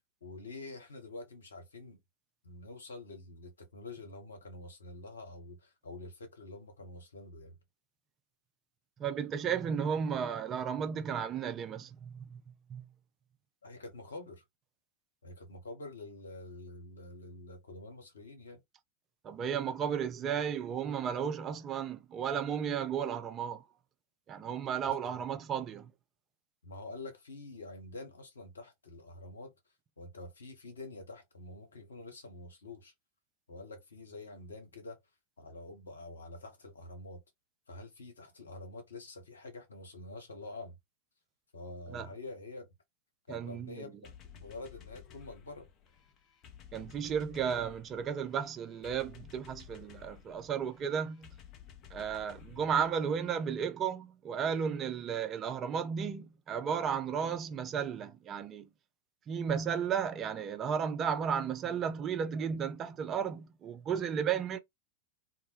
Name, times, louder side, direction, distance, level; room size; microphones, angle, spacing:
voice 1, 0.2-2.0 2.4-7.6 13.6-14.4 15.2-18.6 24.9-25.2 26.6-29.5 30.0-32.9 33.5-35.0 35.4-37.2 37.7-40.8 41.5-42.7 43.3-45.7 52.5-52.7, left 2 dB, 70° left, 0.8 m, -47 dB
voice 2, 9.0-12.4 12.7-12.8 19.2-23.6 24.3-25.9 41.9-42.1 43.3-43.9 46.7-51.3 51.9-58.7 59.3-64.6, right 7 dB, 30° right, 0.4 m, -34 dB
sound 1, 44.0-53.6, left 9 dB, 35° left, 0.6 m, -54 dB
2.2 x 2.0 x 3.1 m
figure-of-eight pair, 90°, 0 cm